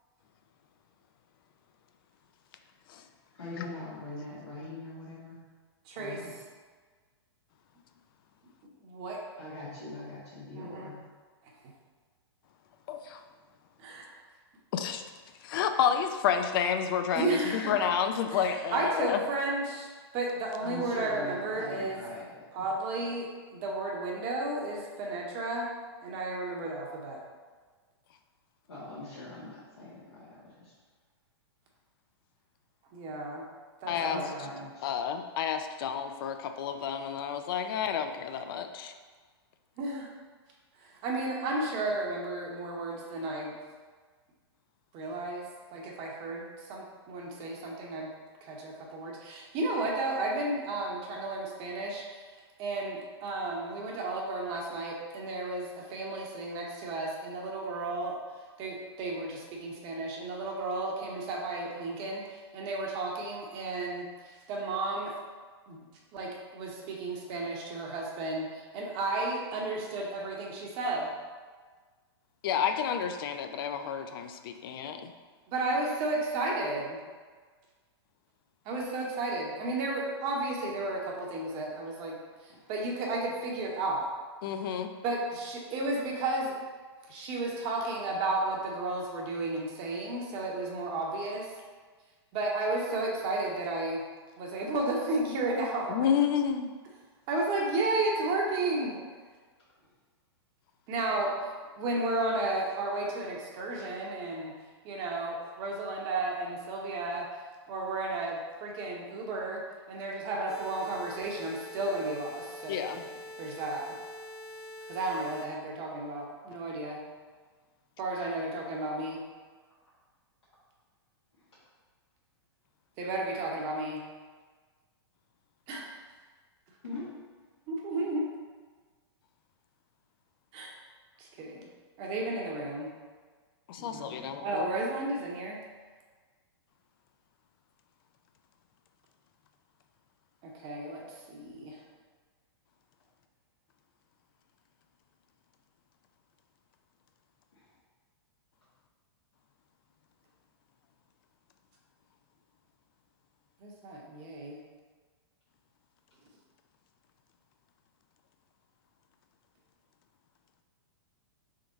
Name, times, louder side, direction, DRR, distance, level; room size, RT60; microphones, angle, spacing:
voice 1, 3.3-5.4 5.9-6.3 9.4-11.0 20.6-22.7 28.7-30.7 33.8-34.9 82.5-82.7 99.8-99.9 126.8-127.1 133.8-134.4 147.5-147.7, left 2 dB, 85° left, -11 dB, 1.5 m, -42 dB
voice 2, 5.9-6.2 8.8-9.2 10.5-10.9 13.8-14.2 17.1-17.7 18.3-18.4 18.7-22.0 22.5-23.3 23.5-25.7 26.0-27.2 32.9-33.4 33.8-34.5 39.8-40.1 40.8-43.5 44.9-48.1 48.4-52.2 52.6-58.1 58.6-65.1 65.7-65.8 66.1-71.1 75.5-77.0 78.6-82.2 82.4-84.0 85.0-86.5 87.1-91.5 92.3-94.0 94.4-96.0 97.3-99.0 100.9-104.5 104.8-107.3 107.7-109.6 109.9-113.0 113.4-113.8 114.9-117.0 118.0-119.2 123.0-124.0 125.7-125.8 127.7-128.2 130.5-130.7 131.2-131.7 132.0-132.9 133.9-134.1 134.4-135.6 140.4-141.8 153.6-154.6, right 2 dB, 40° right, -2 dB, 0.9 m, -33 dB
voice 3, 12.9-13.2 14.7-15.0 15.4-19.2 33.9-34.2 34.8-38.9 72.4-75.1 84.4-84.9 95.9-96.7 112.7-113.0 133.7-134.7, left 8 dB, 55° left, 8 dB, 0.4 m, -30 dB
sound 1, 110.5-115.5, left 1 dB, 5° right, 0.5 m, -45 dB
3.7 x 3.4 x 4.0 m, 1.5 s
hypercardioid pair, 120°, 14 cm